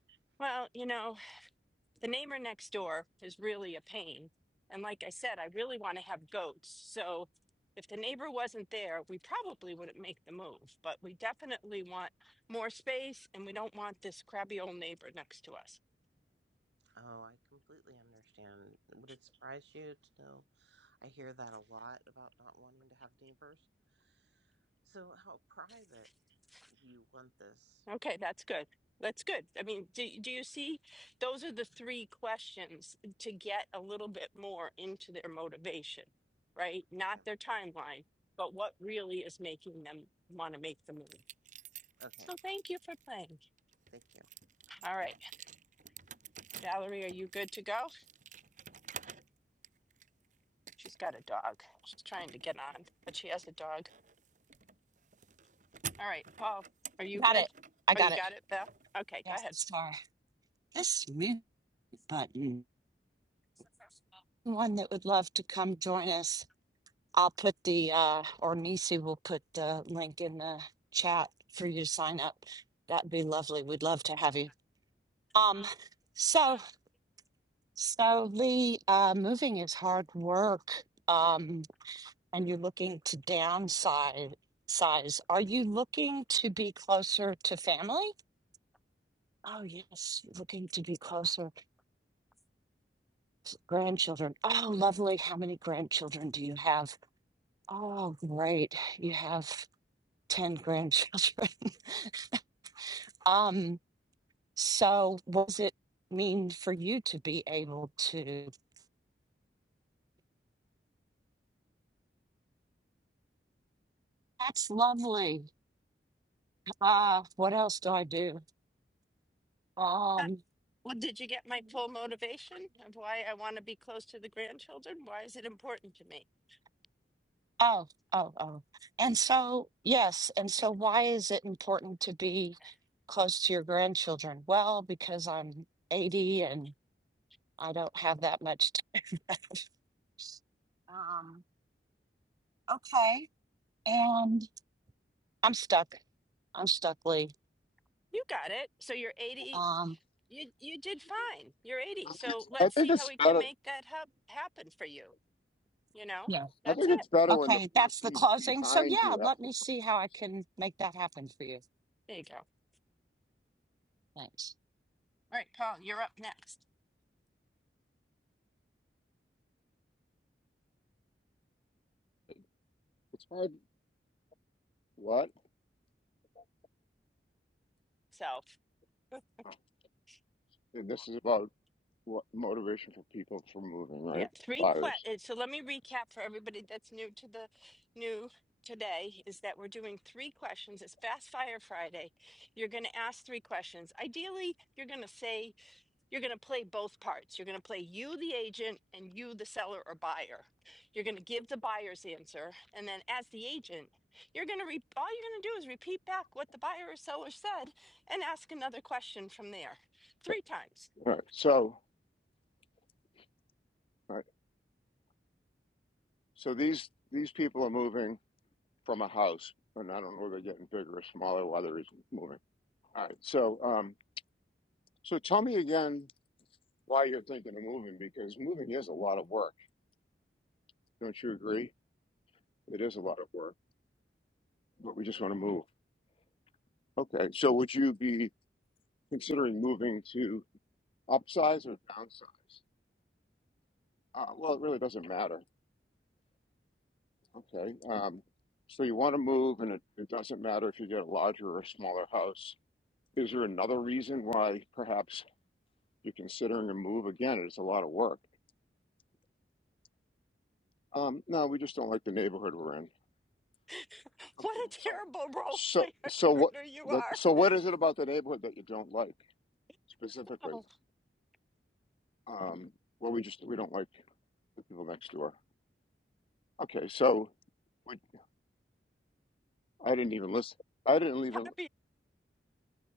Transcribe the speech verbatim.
Well, you know, the neighbor next door is really a pain. And like I said, I really want to have goats. So if the neighbor wasn't there, we probably wouldn't make the move. But we definitely want more space and we don't want this crabby old neighbor next to us. Oh, I completely understand. Would it surprise you to know I hear that a lot about not wanting to have neighbors? So, how private do you want this? Okay, that's good. That's good. I mean, do, do you see? Those are the three questions to get a little bit more into their motivation, right? Not their timeline, but what really is making them want to make the move. Okay, So thank you for playing. thank you. All right, Valerie, are you good to go? She's got a dog. She's trying to get on, but she has a dog. All right, Paul, are you Got good? it. I Oh, you got it. got it, Val? Okay, go Yes, ahead. sorry. This mute button. One that would love to come join us. I'll put the uh or Nisi will put the link in the chat for you to sign up. That'd be lovely. We'd love to have you. Um so so Lee, uh moving is hard work. Um and you're looking to downsize size. Are you looking to be closer to family? Oh yes, you're looking to be closer. Grandchildren. Oh, lovely. How many grandchildren do you have? Oh, great. You have ten grandchildren. Um, so what does it mean for you to be able to That's lovely. Uh, what else do I do? Uh, Um, Well, did you get my full motivation of why I want to be close to the grandchildren? Why is it important to me? oh, oh, oh. And so, yes, and so why is it important to be close to your grandchildren? Well, because I'm eighty and I don't have that much time left. Um, okay. And I'm stuck. I'm stuck, Lee. You got it. So you're eighty. Um, You you did fine. You're eighty. So I let's think see how it's we can better. make that hap- happen for you. You know, yeah. I that's think it. it's better when the Okay, that's the person closing. So behind yeah, you has let me see how I can make that happen for you. There you go. All Thanks. right, Paul, you're up next. it's hard. What? So, And this is about what motivation for people for moving, yeah, right? three Buyers. questions. So let me recap for everybody that's new to the new today is that we're doing three questions. It's Fast Fire Friday. You're going to ask three questions. Ideally, you're going to say you're going to play both parts. You're going to play you, the agent, and you, the seller or buyer. You're going to give the buyer's answer. And then as the agent, you're going to, re- all you're going to do is repeat back what the buyer or seller said and ask another question from there three times. All right. So, all right. So these these people are moving from a house, and I don't know whether they're getting bigger or smaller while they're moving. All right. So, um, so tell me again why you're thinking of moving, because moving is a lot of work. Don't you agree? It is a lot of work, but we just want to move. Okay. So would you be considering moving to upsize or downsize? Uh, well, it really doesn't matter. Okay. Um, so you want to move, and it, it doesn't matter if you get a larger or a smaller house. Is there another reason why perhaps you're considering a move? Again, it's a lot of work. Um, no, we just don't like the neighborhood we're in. What Okay. a terrible role So, player so what? you What, are. so what is it about the neighborhood that you don't like specifically? Oh, Um, well, we just we don't like the people next door. Okay, so we, I didn't even listen. I didn't even. Happy.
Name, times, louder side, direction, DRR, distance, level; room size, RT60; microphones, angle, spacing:
voice 1, 0.4-1.5 2.0-4.3 4.7-7.3 7.8-15.8 26.5-26.7 27.9-28.7 29.0-36.0 36.6-38.0 38.4-41.2 42.3-43.4 44.7-45.3 46.6-48.0 50.8-53.8 56.0-56.6 57.0-57.4 57.9-58.7 58.9-59.6 63.8-64.2 75.6-75.7 120.2-120.3 120.8-126.2 126.5-126.6 132.6-132.7 148.1-149.6 150.3-155.1 155.9-156.3 156.6-157.0 162.1-162.4 165.3-166.5 178.1-178.6 179.1-179.2 180.1-180.2 181.0-181.1 184.1-195.8 196.1-203.9 204.1-210.9 263.7-265.9 266.4-267.5 270.4-270.6 281.6-281.7, equal, ahead, 1.2 m, -42 dB
voice 2, 16.9-23.6 24.0-24.3 24.9-26.1 26.7-27.9 37.1-37.2 42.0-42.3 43.9-44.3, right 3 dB, 90° right, 6.2 m, -53 dB
sound 1, 41.1-43.1 43.6-49.3 49.6-50.3 50.7-51.3 51.5-59.5, right 8 dB, 45° right, 2.3 m, -51 dB
voice 3, 57.1-57.5 57.9-58.2 59.3-60.0 60.7-61.4 62.1-62.6 64.5-66.4 67.1-71.3 71.5-72.6 72.9-74.5 75.3-75.9 76.2-76.7 77.8-80.8 81.1-84.3 84.7-88.1 89.4-91.5 93.5-97.0 97.7-99.7 100.3-102.4 102.8-103.8 104.6-105.7 106.1-108.5 114.4-115.5 116.8-118.4 119.8-120.4 127.6-127.9 128.1-128.6 129.0-132.7 133.1-135.6 135.9-136.7 137.6-139.7 140.2-140.4 140.9-141.4 142.7-143.3 143.9-144.5 145.4-145.8 146.5-147.3 149.5-149.9 156.3-156.5 157.5-161.6 164.2-164.5, right 4 dB, 20° right, 0.4 m, -31 dB
voice 4, 152.6-153.5 156.7-158.2 158.6-159.3 173.3-173.5 175.0-175.3 179.4-179.5 180.7-181.5 182.1-184.3 184.6-184.9 211.1-211.7 214.1-214.2 216.4-218.2 218.9-222.4 222.9-223.9 225.0-226.1 226.9-229.5 231.0-231.7 232.7-233.5 234.8-235.6 237.0-238.3 239.1-240.4 241.1-242.2 244.1-245.4 247.5-248.2 248.8-252.5 253.2-255.2 256.2-258.2 260.9-262.9 264.9-265.0 265.5-266.5 266.9-269.1 270.0-270.6 272.3-272.7 273.0-273.9 274.7-275.3 276.6-277.3 277.9-278.0 279.8-280.5 280.9-281.5, left 3 dB, 30° left, 0.5 m, -32 dB
open air
head